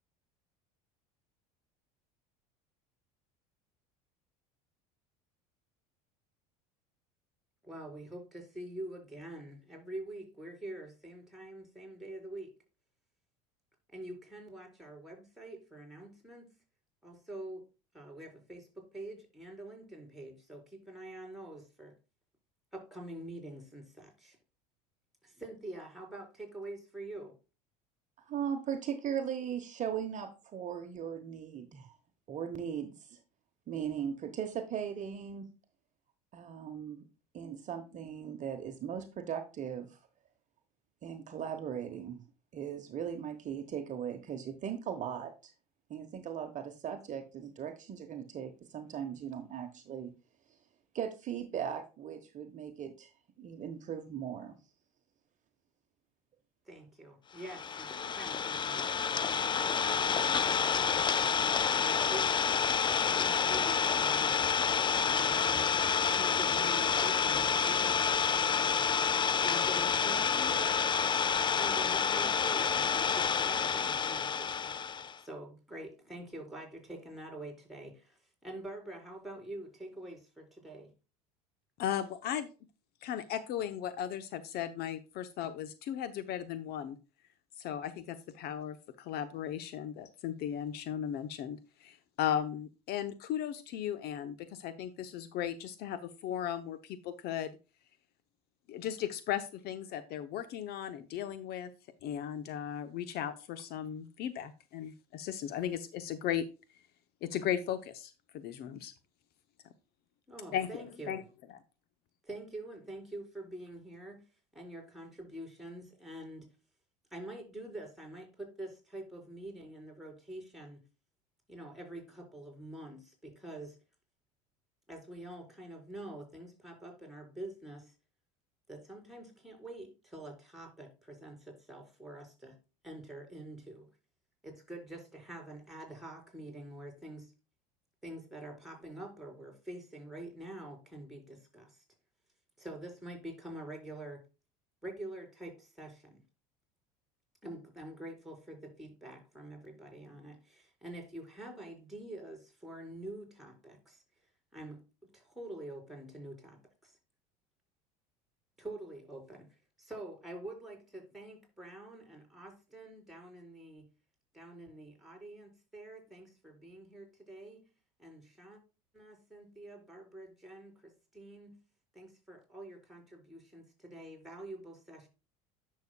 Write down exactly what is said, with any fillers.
Well, we hope to see you again every week. We're here, same time, same day of the week. And you can watch our website for announcements. Also, uh, we have a Facebook page and a LinkedIn page, so keep an eye on those for upcoming meetings and such. Cynthia, how about takeaways for you? Uh, particularly showing up for your need or needs, meaning participating um, in something that is most productive and collaborating is really my key takeaway, because you think a lot and you think a lot about a subject and the directions you're going to take, but sometimes you don't actually get feedback, which would make it even improve more. Thank you. Yes. So great. Thank you. Glad you're taking that away today. And Barbara, how about you? Takeaways for today? Uh, well, I kind of echoing what others have said. My first thought was two heads are better than one. So I think that's the power of the collaboration that Cynthia and Shona mentioned. Um, and kudos to you, Anne, because I think this was great just to have a forum where people could just express the things that they're working on and dealing with, and uh, reach out for some feedback and assistance. I think it's it's a great it's a great focus for these rooms. So, oh, thank, thank you. you. Thank you for that. Thank you, and thank you for being here and your contributions. And I might do this. I might put this type of meeting in the rotation, you know, every couple of months, because as we all kind of know, things pop up in our business that sometimes can't wait till a topic presents itself for us to enter into. It's good just to have an ad hoc meeting where things things that are popping up or we're facing right now can be discussed. So this might become a regular regular type session. I'm, I'm grateful for the feedback from everybody on it. And if you have ideas for new topics, I'm totally open to new topics. Totally open. So I would like to thank Brown and Austin down in the down in the audience there. Thanks for being here today. And Shauna, Cynthia, Barbara, Jen, Christine, thanks for all your contributions today. Valuable session.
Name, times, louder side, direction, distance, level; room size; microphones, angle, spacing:
voice 1, 7.6-12.5 13.9-16.5 17.0-17.7 17.9-21.9 22.7-24.4 25.2-27.3 56.6-61.2 61.8-64.4 64.9-65.7 66.1-68.0 69.4-70.8 71.6-74.7 75.2-80.9 110.3-111.2 112.2-114.2 114.5-116.5 117.1-120.8 121.5-123.8 124.9-127.9 128.7-132.6 132.8-133.9 134.4-137.3 138.0-141.8 142.6-144.2 144.8-146.2 147.4-154.0 154.5-154.9 155.1-157.0 158.6-159.5 159.8-163.9 164.3-167.7 168.0-168.6 168.9-171.6 171.9-175.1, right 1 dB, ahead, 4.5 m, -46 dB
voice 2, 28.2-32.0 32.3-33.2 33.7-35.5 36.3-37.0 37.3-40.0 41.0-42.2 42.5-45.5 45.9-50.1 50.5-50.6 50.9-53.1 53.4-54.6, right 8 dB, 40° right, 1.1 m, -38 dB
Idling, 57.4-75.2, left 6 dB, 25° left, 0.5 m, -29 dB
voice 3, 81.8-82.5 83.0-87.0 87.6-97.5 98.7-101.7 102.0-106.5 107.2-108.9 110.5-111.2, left 10 dB, 55° left, 0.8 m, -36 dB
10.5 x 6.5 x 2.3 m
hypercardioid pair, 80°, 20 cm